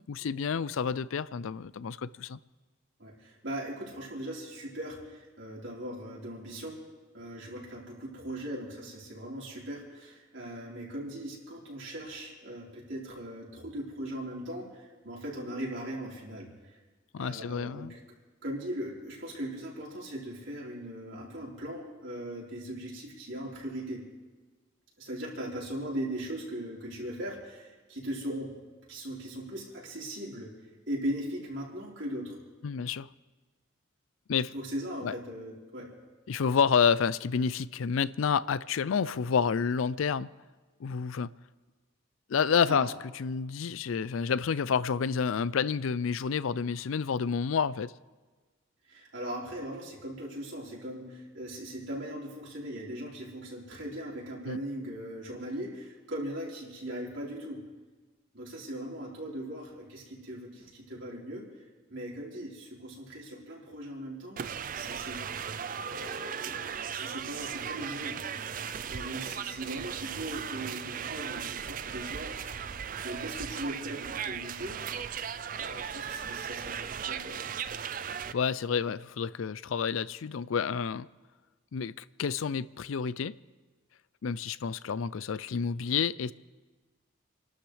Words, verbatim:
Ou c'est bien ou ça va de pair, enfin, tu en tu en penses quoi de tout ça? Ouais. Bah, écoute, franchement, déjà, c'est super, heu, d'avoir, heu, de l'ambition. Heu, je vois que tu as beaucoup de projets, donc ça, c'est c'est vraiment super. Heu, mais comme dit, quand on cherche, heu, peut-être, heu, trop de projets en même temps, bah, en fait, on n'arrive à rien au final. Ouais, c'est vrai, Heu, ouais. donc c comme dit, le je pense que le plus important, c'est de faire une, heu, un peu un plan, heu, des objectifs qu'il y a en priorité. C'est-à-dire, tu as tu as sûrement des des choses que que tu veux faire qui te seront qui sont qui sont plus accessibles et bénéfiques maintenant que d'autres. Mmh, bien sûr. Mais f Donc c'est ça, en ouais. fait, heu ouais. Il faut voir, heu, enfin, ce qui est bénéfique maintenant, actuellement, ou faut voir long terme? Ou enfin, là là, enfin, ce que tu me dis, j'ai enfin, j'ai l'impression qu'il va falloir que j'organise un un planning de mes journées, voire de mes semaines, voire de mon mois, en fait. Alors après, vraiment, c'est comme toi tu le sens, c'est comme, heu, c'est c'est ta manière de fonctionner. Il y a des gens qui fonctionnent très bien avec un Mmh. planning, heu, journalier, comme il y en a qui qui y arrivent pas du tout. Donc ça, c'est vraiment à toi de voir, heu, qu'est-ce qui te qu'est-ce qui te va le mieux. Mais comme dit, se concentrer sur plein de projets en même temps, c'est c'est c'est c'est pas c'est pas évident. Heu, c'est c'est vraiment qu'il faut te te prendre en conscience tous les jours de qu'est-ce que tu veux faire en priorité et après ça ça ça sera ça sera fait. Ouais, c'est vrai, ouais, faudrait que je travaille là-dessus, donc ouais, un mais q quelles sont mes priorités? Même si je pense clairement que ça va être l'immobilier et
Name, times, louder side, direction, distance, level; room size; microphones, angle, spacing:
voice 1, 0.1-2.4 17.1-17.9 32.6-33.1 34.3-34.5 35.0-35.1 36.3-40.3 40.8-41.3 42.3-47.9 54.5-54.6 78.1-81.1 81.7-83.3 84.2-86.3, left 6 dB, 80° left, 0.4 m, -29 dB
voice 2, 3.0-6.8 7.1-16.5 17.2-18.0 18.4-24.0 25.0-28.5 28.9-30.5 30.9-32.4 34.5-35.9 42.7-42.9 48.9-57.6 58.3-61.5 61.9-64.4 64.7-65.2 65.7-68.2 68.8-72.6 73.0-74.8 75.5-77.4, right 1 dB, 65° right, 4.2 m, -39 dB
sound 1, 64.4-78.3, right 7 dB, 40° right, 0.4 m, -37 dB
29.0 x 12.5 x 3.3 m
head